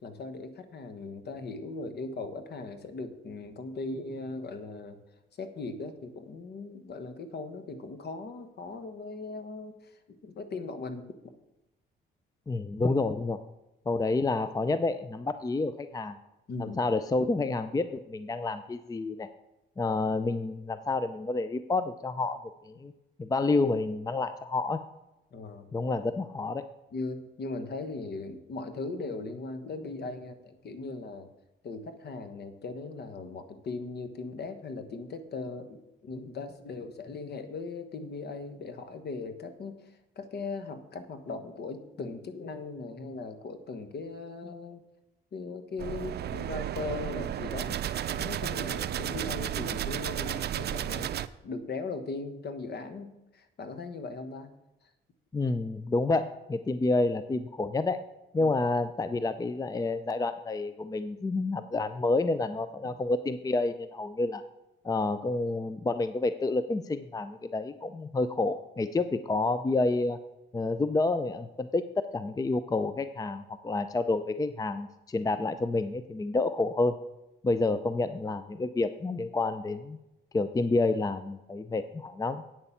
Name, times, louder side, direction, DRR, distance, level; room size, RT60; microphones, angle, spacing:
voice 1, 0.0-5.0 5.4-11.1 16.5-16.8 25.3-25.7 26.9-31.3 31.6-44.8 45.3-51.1 51.4-54.5 58.4-58.5, left 3 dB, 55° left, 9 dB, 1.3 m, -39 dB
voice 2, 12.5-13.4 13.9-16.2 16.6-19.3 19.8-22.9 23.2-24.8 25.7-26.6 55.3-58.0 58.3-64.4 64.8-70.2 70.5-71.8 72.1-77.0 77.4-80.0 80.3-82.4, left 3 dB, 20° left, 11 dB, 0.5 m, -29 dB
sound 1, 45.8-51.3, right 11 dB, 55° right, 0.5 m, -33 dB
8.8 x 6.8 x 7.2 m, 0.94 s
cardioid pair, 90°, 20 cm